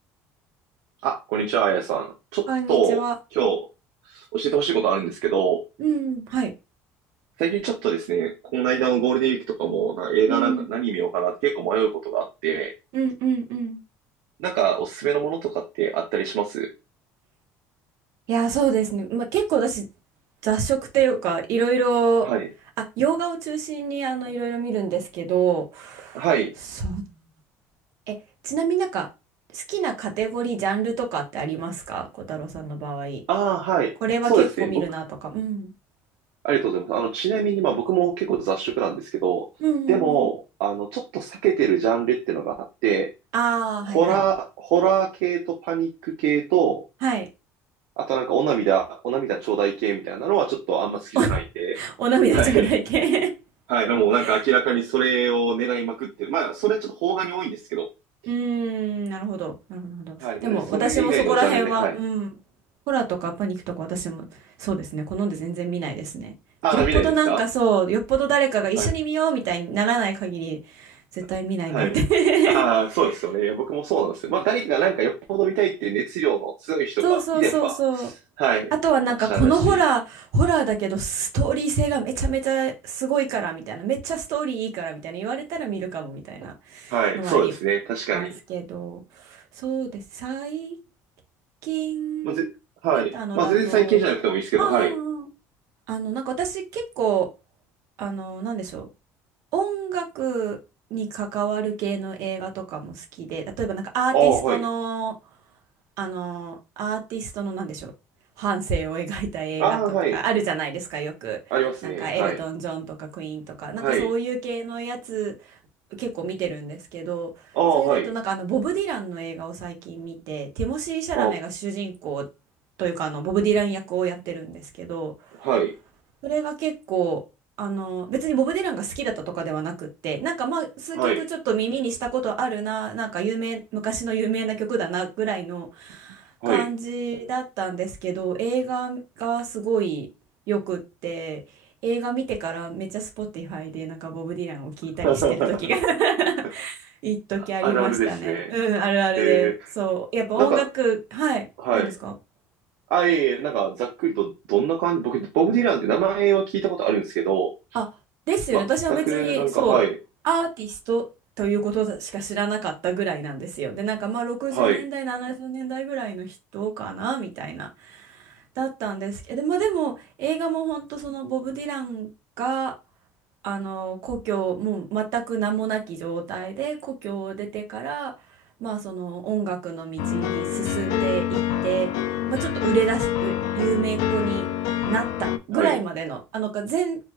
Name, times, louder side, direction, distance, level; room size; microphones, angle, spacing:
voice 1, 1.0-3.0 3.3-3.7 4.1-5.6 7.4-12.7 14.4-16.7 22.3-22.5 26.1-26.5 33.3-33.9 34.3-34.8 36.4-39.5 39.9-42.5 42.8-43.1 43.9-46.8 48.0-51.8 52.3-52.7 53.7-57.9 60.2-61.9 66.6-67.4 68.8-68.9 71.7-71.9 72.5-78.0 78.4-78.7 79.2-79.8 86.9-88.4 92.2-92.5 92.8-94.9 104.1-104.6 109.6-110.2 111.5-112.4 113.8-114.1 117.5-118.1 121.1-121.4 125.4-125.7 130.9-131.2 136.4-136.7 145.0-145.6 147.6-148.5 149.2-149.5 150.4-150.6 151.6-151.9 152.9-157.5 158.5-158.6 158.9-159.9 164.5-164.8 185.5-185.8, right 9 dB, 85° right, 0.6 m, -23 dB
voice 2, 2.5-3.1 5.8-6.5 10.3-10.7 12.9-13.8 18.3-19.8 20.4-22.3 22.8-26.2 26.7-27.2 28.1-28.2 28.4-29.1 29.5-33.2 34.0-35.7 39.6-40.3 43.3-44.2 47.0-47.3 51.1-51.4 51.7-53.3 54.2-54.4 58.3-62.3 62.9-64.2 64.6-66.3 66.7-72.6 73.0-73.1 77.0-78.1 78.8-87.5 88.1-90.8 91.6-92.5 92.9-94.0 94.6-95.3 95.9-97.3 98.0-98.9 99.5-100.6 100.9-105.1 106.0-107.9 108.4-109.8 110.1-111.4 111.8-115.6 116.0-117.3 117.7-122.2 122.8-125.1 126.2-127.2 127.6-140.1 140.5-141.4 141.8-151.4 151.7-152.1 157.7-157.9 158.3-159.8 160.2-161.0 161.4-172.1 172.4-172.7 173.4-178.1 178.6-181.9 182.3-184.5 184.8-187.0, right 7 dB, 60° right, 1.1 m, -26 dB
sound 1, 180.0-185.4, left 11 dB, 80° left, 0.4 m, -26 dB
3.7 x 2.3 x 3.0 m
cardioid pair, 165°, 6 cm